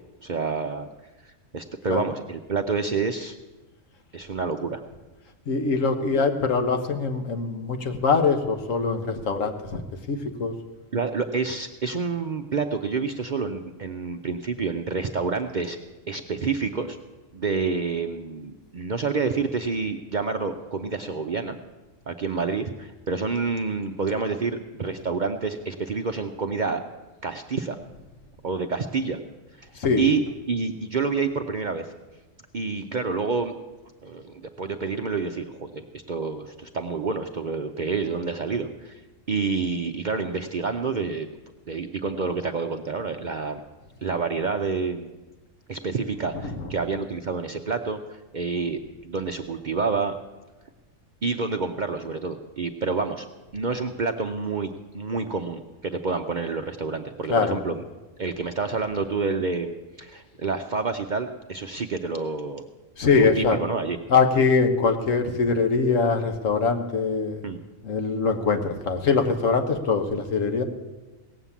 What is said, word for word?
O sea, esto, pero claro. Vamos, el plato ese es, es una locura. Y, y lo, y hay, ¿Pero lo hacen en, en muchos bares o solo en restaurantes específicos? Lo, lo, es, es un plato que yo he visto solo en, en principio en restaurantes específicos de... No sabría decirte si llamarlo comida segoviana aquí en Madrid, pero son, podríamos decir, restaurantes específicos en comida castiza o de Castilla. Sí. Y, y, y yo lo vi ahí por primera vez. Y claro, luego... después de pedírmelo y decir, joder, esto, esto está muy bueno, ¿esto qué es? ¿De dónde ha salido? Y, y claro, investigando, de, de, y con todo lo que te acabo de contar ahora, la, la variedad de, específica que habían utilizado en ese plato, eh, dónde se cultivaba y dónde comprarlo, sobre todo. Y, pero vamos, no es un plato muy, muy común que te puedan poner en los restaurantes. Porque, claro. Por ejemplo, el que me estabas hablando tú, el de las fabas y tal, eso sí que te lo... Sí, típico, ¿no? Allí. Aquí en cualquier sidrería, restaurante, mm. lo encuentras, claro. Sí, los restaurantes todos, y la sidrería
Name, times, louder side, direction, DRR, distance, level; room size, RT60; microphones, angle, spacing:
voice 1, 0.2-0.9 1.2-3.3 4.1-4.8 10.9-15.8 16.1-17.0 17.3-21.6 22.1-26.8 27.2-27.8 28.4-29.2 29.6-29.7 30.0-30.2 30.5-31.9 32.5-33.5 34.0-35.8 36.1-39.0 39.3-41.3 41.7-43.6 44.0-45.1 45.7-50.1 51.2-53.2 53.5-57.8 58.2-59.7 60.0-62.6 63.1-64.0 67.4-67.6, right 4 dB, 50° right, 5 dB, 0.6 m, -28 dB
voice 2, 5.5-9.8 10.1-10.5 29.8-30.0 57.3-57.6 63.0-63.6 64.1-67.4 67.8-70.6, left 4 dB, 70° left, 6 dB, 1.5 m, -23 dB
17.5 x 7.4 x 8.2 m, 1.1 s
omnidirectional pair, 1.4 m